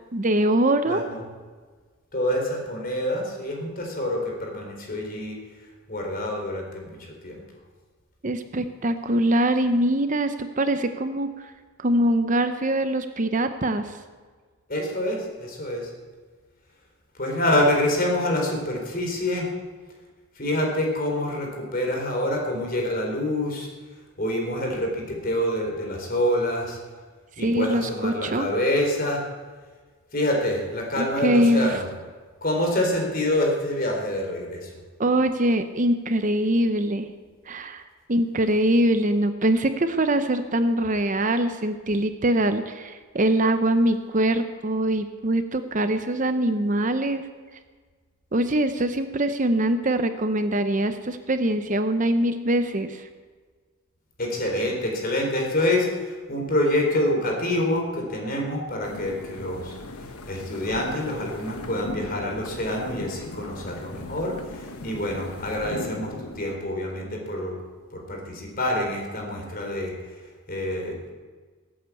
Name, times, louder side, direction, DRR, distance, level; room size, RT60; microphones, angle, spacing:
voice 1, 0.1-1.0 8.2-11.5 11.8-14.0 27.4-28.5 31.0-31.8 35.0-37.1 37.5-37.8 38.1-47.2 48.3-53.1, right 1 dB, 35° right, 9 dB, 0.7 m, -23 dB
voice 2, 0.9-1.2 2.1-5.4 5.9-7.0 7.2-7.4 14.7-15.9 17.1-19.5 20.4-23.7 24.2-26.8 27.4-29.2 30.1-31.9 32.4-34.7 54.2-59.8 60.3-67.6 67.9-69.9 70.5-71.0, left 1 dB, 40° left, 1 dB, 3.7 m, -26 dB
sound 1, 58.8-66.6, left 1 dB, 85° left, 1.3 m, -38 dB
19.0 x 8.7 x 8.4 m, 1.5 s
head